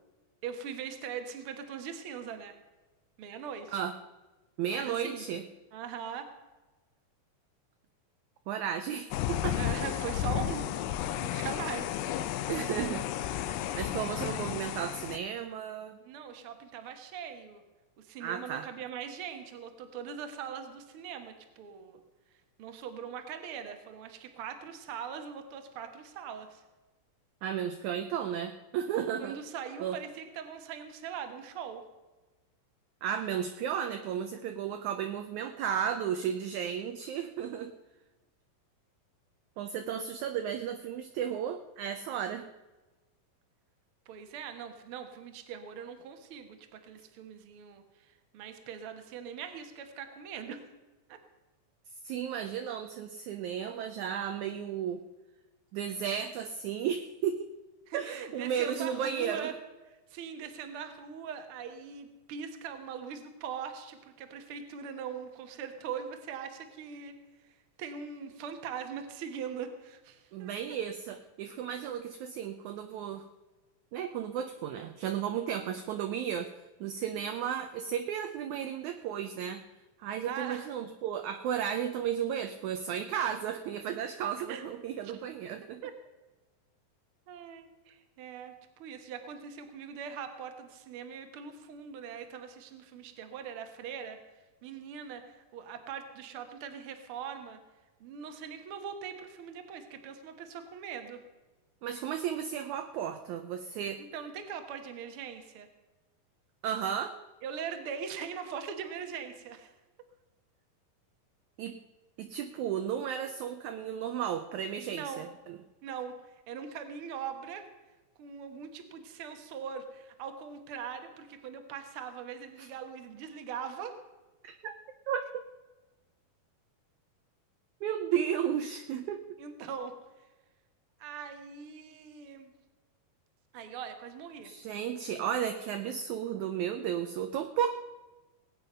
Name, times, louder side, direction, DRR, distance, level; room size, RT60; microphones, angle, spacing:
voice 1, 0.4-2.6 3.2-3.8 4.7-5.3 5.7-6.3 9.5-10.8 11.1-12.1 13.5-13.8 16.0-17.6 18.0-22.0 22.6-26.6 29.2-31.8 44.1-50.6 51.1-51.2 57.9-59.5 60.1-67.1 67.8-70.5 76.3-76.4 80.2-80.7 83.2-83.3 84.5-84.6 85.0-85.1 85.8-86.0 87.3-94.2 94.6-97.6 98.0-101.2 104.0-105.7 107.4-109.7 114.9-115.3 115.8-117.6 118.2-124.0 129.4-129.9 131.0-132.5 133.5-134.5, right 7 dB, 60° right, 7 dB, 1.5 m, -41 dB
voice 2, 4.6-5.4 8.5-9.6 12.5-13.2 13.8-16.0 18.2-18.7 27.4-29.4 29.8-30.0 33.0-37.7 39.6-42.5 52.0-55.0 55.7-57.5 57.9-59.5 70.3-73.2 73.9-79.6 80.0-85.8 101.8-104.0 106.6-107.2 111.6-111.8 112.2-115.6 122.6-122.7 124.4-124.8 125.1-125.5 127.8-129.2 134.4-137.7, right 9 dB, 80° right, 7 dB, 1.7 m, -34 dB
sound 1, 9.1-15.2, left 11 dB, 80° left, 2.3 m, -33 dB
18.5 x 9.0 x 5.5 m, 1.2 s
omnidirectional pair, 4.1 m